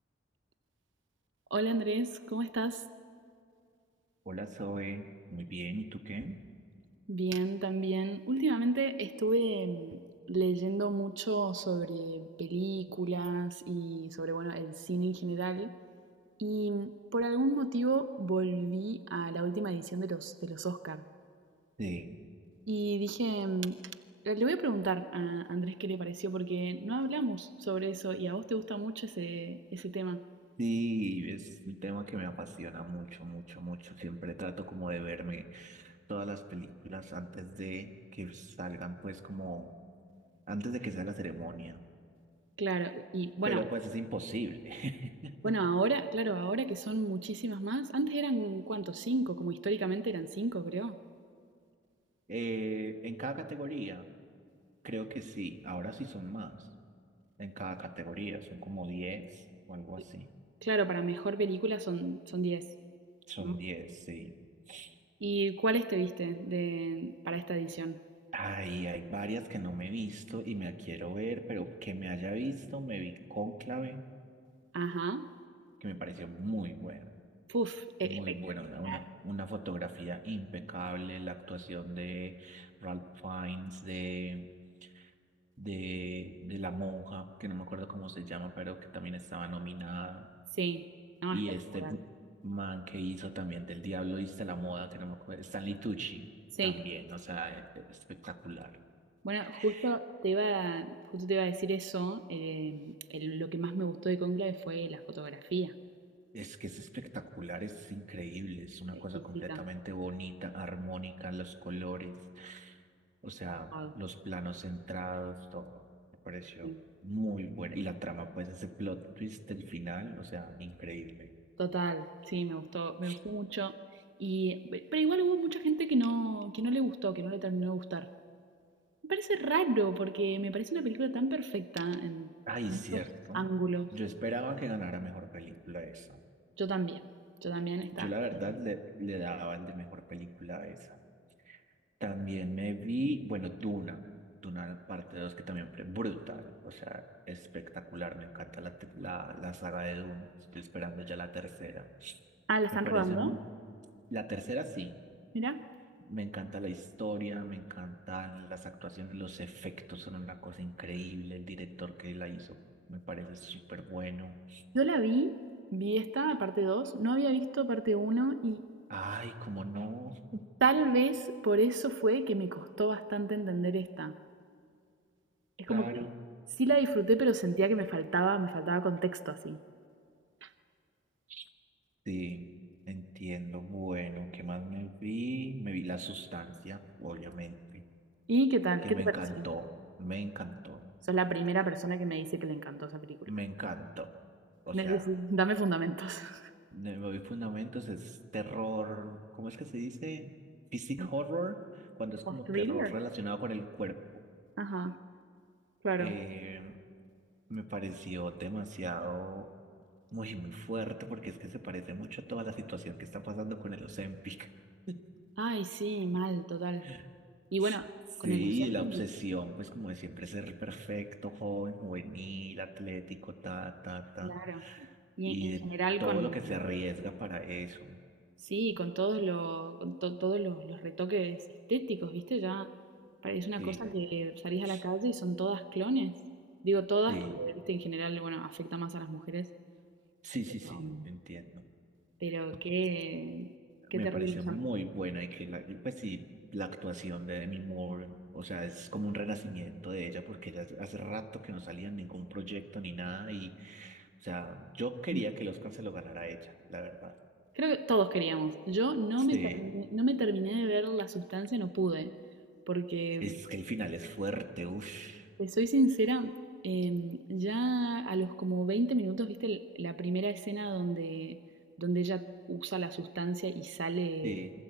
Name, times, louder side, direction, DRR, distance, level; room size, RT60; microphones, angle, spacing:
voice 1, 1.5-2.8 7.1-10.0 10.3-15.7 16.4-21.0 22.7-23.8 24.2-30.2 42.6-43.6 45.4-51.0 60.6-62.6 63.4-63.6 65.2-68.0 74.7-75.3 77.5-78.3 78.8-79.0 90.6-90.8 91.2-91.4 91.7-91.9 96.6-96.8 99.2-105.7 108.9-109.0 109.3-109.6 113.7-113.9 116.6-116.8 121.6-123.8 124.2-128.1 129.0-132.3 132.7-133.0 133.3-133.9 136.6-137.0 137.4-138.1 152.5-153.4 155.3-155.6 164.7-165.4 165.7-168.6 170.6-174.2 175.6-175.9 176.6-179.6 180.4-180.5 188.3-189.0 189.3-189.5 191.1-193.3 194.7-196.5 201.0-201.1 202.3-202.9 204.6-205.0 205.8-206.1 215.4-216.8 217.5-217.9 218.2-218.9 224.2-224.9 225.2-226.4 228.4-231.4 231.7-232.7 233.2-236.2 236.6-239.5 240.8-241.1 242.2-243.5 243.9-244.6 255.1-255.2 257.6-262.1 262.7-263.3 265.4-266.3 266.6-271.4 271.8-274.4, right 3 dB, 90° right, 10 dB, 0.8 m, -32 dB
voice 2, 4.2-6.4 21.8-22.2 30.6-39.7 40.5-41.8 43.4-45.3 52.3-54.1 54.8-56.6 57.4-59.4 59.7-60.3 63.3-64.3 64.7-64.9 68.3-74.0 75.8-77.0 78.0-84.5 84.9-85.1 85.6-90.3 91.3-92.0 92.4-96.2 96.6-98.7 99.4-99.9 106.3-112.8 113.2-115.8 116.2-116.7 117.0-121.3 123.0-123.2 132.5-133.5 133.9-136.2 138.0-141.0 141.5-141.6 142.0-144.0 144.4-152.1 152.8-153.4 154.1-154.9 156.1-162.6 162.9-164.6 168.9-170.4 175.7-176.1 181.3-181.4 182.1-182.5 182.9-187.8 188.8-189.7 190.0-190.8 193.3-194.1 194.7-195.1 196.7-200.3 200.7-201.6 202.0-203.9 206.0-206.8 207.5-209.5 210.1-214.5 214.9-215.0 216.8-217.0 217.6-217.8 218.2-224.9 225.3-225.6 226.0-228.0 233.6-233.8 234.6-234.8 237.1-237.4 240.2-241.6 243.9-246.2 246.5-257.1 259.3-259.6 263.2-265.3 274.2-274.5, right 2 dB, 45° right, 6 dB, 1.5 m, -39 dB
28.0 x 24.5 x 8.2 m, 2.3 s
head